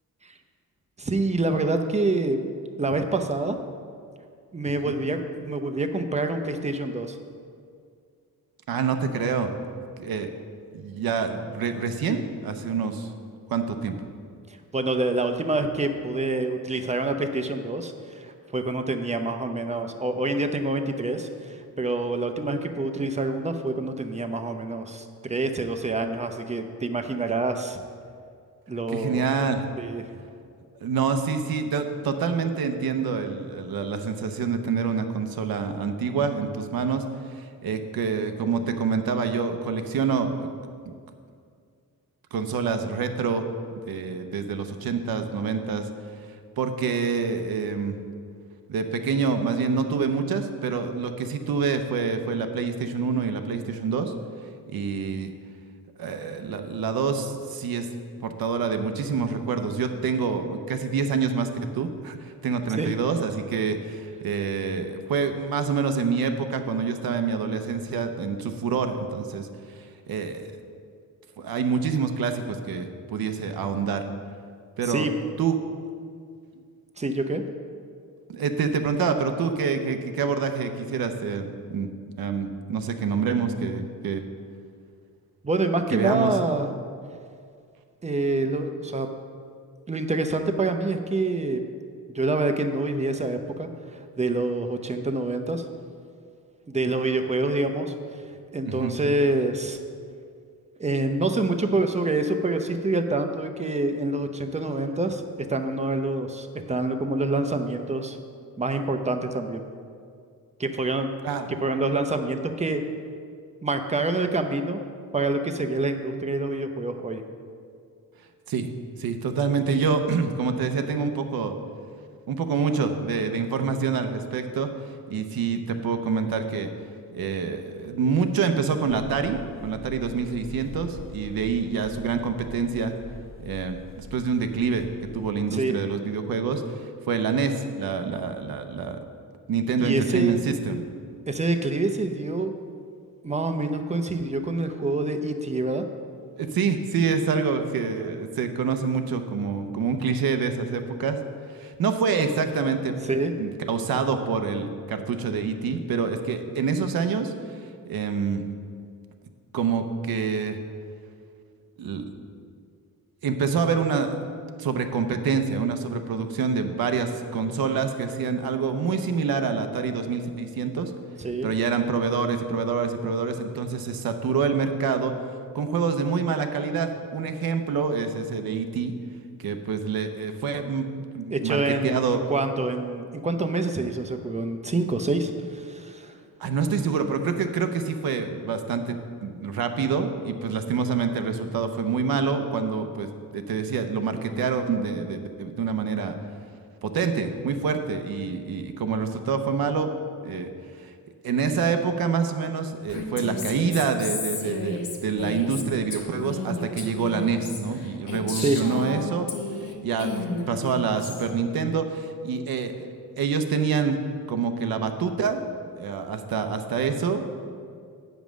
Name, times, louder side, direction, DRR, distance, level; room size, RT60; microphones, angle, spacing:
voice 1, 1.0-2.4 2.8-3.6 4.5-7.2 14.5-27.8 28.7-29.3 29.8-30.1 62.7-62.9 74.8-75.1 77.0-77.4 85.4-86.7 88.0-89.1 89.9-91.6 92.1-95.7 96.7-98.2 98.5-99.8 100.8-108.2 108.6-109.7 110.6-111.1 111.6-112.8 113.6-114.8 115.1-117.2 135.5-135.7 139.8-140.4 141.3-142.5 143.2-145.8 153.1-153.3 171.2-171.5 181.3-186.2 208.4-208.6, right 2 dB, 20° right, 7 dB, 0.6 m, -26 dB
voice 2, 8.7-9.5 10.0-10.3 10.7-13.1 13.5-14.0 28.9-29.6 30.8-37.0 37.3-40.5 40.9-41.0 42.3-43.4 43.9-45.9 46.6-48.0 48.7-54.1 54.7-55.3 56.0-57.9 58.2-69.5 70.1-70.6 71.4-74.1 74.8-75.1 75.4-75.6 78.3-81.9 82.2-84.2 85.9-86.3 98.7-98.9 111.2-111.5 118.5-118.7 119.0-121.5 122.3-124.7 125.1-126.7 127.1-132.9 133.4-134.9 135.1-139.0 139.5-140.8 146.4-151.2 151.5-152.9 153.4-157.3 157.8-158.4 159.5-160.6 161.8-162.1 163.2-164.2 164.6-170.9 171.4-175.1 175.5-178.9 179.4-180.9 181.1-182.2 186.4-189.0 189.2-196.1 196.8-199.9 200.2-200.5 200.8-200.9 201.2-209.3 209.8-213.9 214.3-215.4 215.8-217.3, right 5 dB, 85° right, 7 dB, 0.8 m, -26 dB
sound 1, 128.8-135.3, left 2 dB, 40° left, 0.7 m, -43 dB
Female speech woman speaking, 202.9-209.7 210.0-211.3, left 3 dB, 80° left, 1.2 m, -32 dB
9.0 x 5.3 x 6.2 m, 2.2 s
wide cardioid pair, 110°, 35 cm